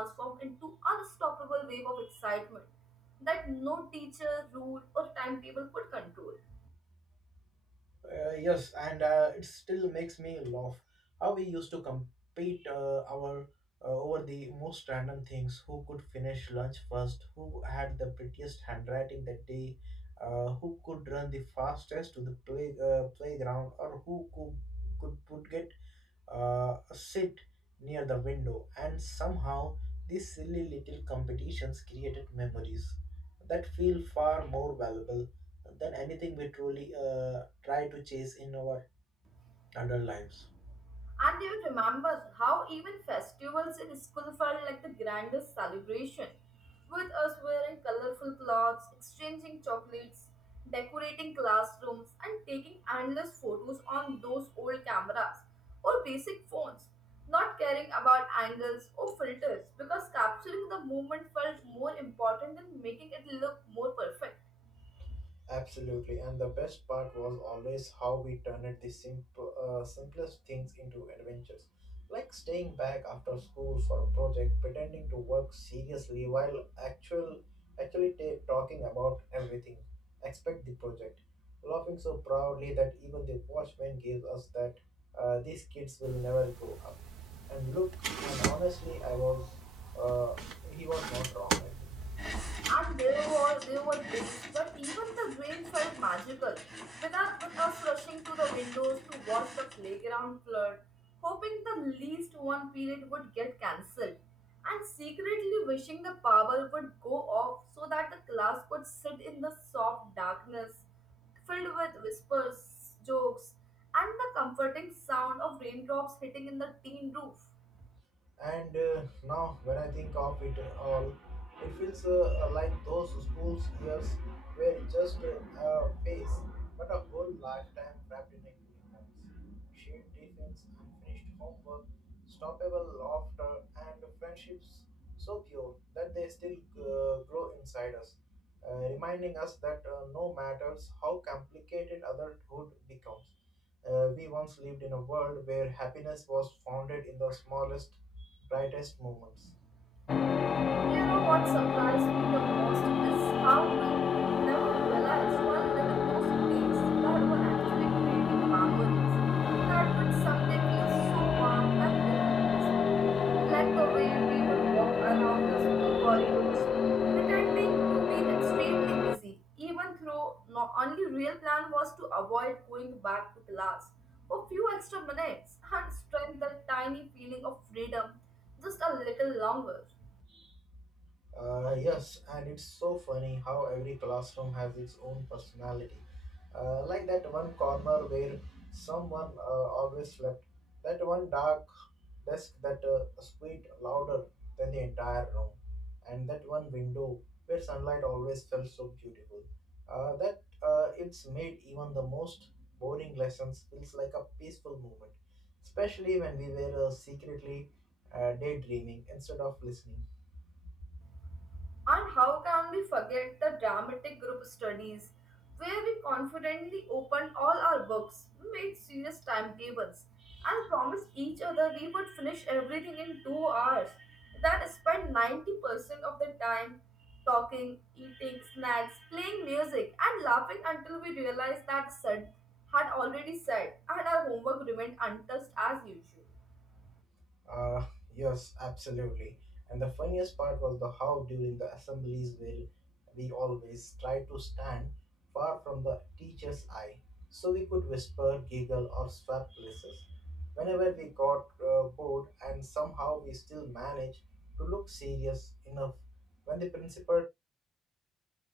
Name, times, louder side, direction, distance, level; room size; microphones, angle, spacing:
voice 1, 0.0-2.6 3.2-6.4 41.2-46.3 46.9-48.9 49.2-50.1 50.7-55.4 55.8-56.8 57.2-64.3 92.7-96.7 97.0-100.8 101.2-104.2 104.6-110.7 111.5-112.6 113.0-113.4 113.9-117.3 149.4-149.5 150.9-154.0 154.4-156.7 157.0-159.1 159.6-162.9 163.4-166.6 167.1-173.9 174.3-178.2 178.6-179.8 211.9-215.0 215.6-218.1 218.4-219.9 220.4-226.7 227.3-232.3 232.7-236.2, right 3 dB, 50° right, 1.9 m, -34 dB
voice 2, 8.0-10.8 11.2-12.0 12.4-13.4 13.8-19.7 20.2-24.6 25.0-25.6 26.3-27.3 27.8-29.7 30.1-32.9 33.5-35.2 35.6-38.8 39.7-40.5 65.5-71.5 72.1-77.4 77.8-79.8 80.2-81.1 81.6-84.7 85.1-86.9 87.5-87.9 88.2-89.6 89.9-91.7 118.4-128.5 128.9-131.8 132.3-134.8 135.3-138.1 138.6-142.7 143.0-143.2 143.8-147.8 148.2-149.5 154.1-154.4 165.8-166.1 180.3-180.5 181.3-186.0 186.5-190.3 190.8-191.9 192.3-194.3 194.6-195.5 196.0-197.2 197.5-199.4 199.9-202.3 202.8-205.1 205.8-207.6 208.1-210.0 220.3-220.5 237.5-239.3 239.7-242.6 243.1-244.9 245.3-247.0 247.3-250.0 250.6-254.1 254.6-255.9 256.5-257.2, right 2 dB, 70° right, 1.7 m, -36 dB
sound 1, 86.0-92.8, right 6 dB, 85° right, 0.7 m, -40 dB
sound 2, 92.2-100.0, equal, 15° right, 2.1 m, -45 dB
sound 3, 150.1-169.2, left 6 dB, 50° left, 0.3 m, -28 dB
6.8 x 3.0 x 2.3 m
cardioid pair, 90°, 0 cm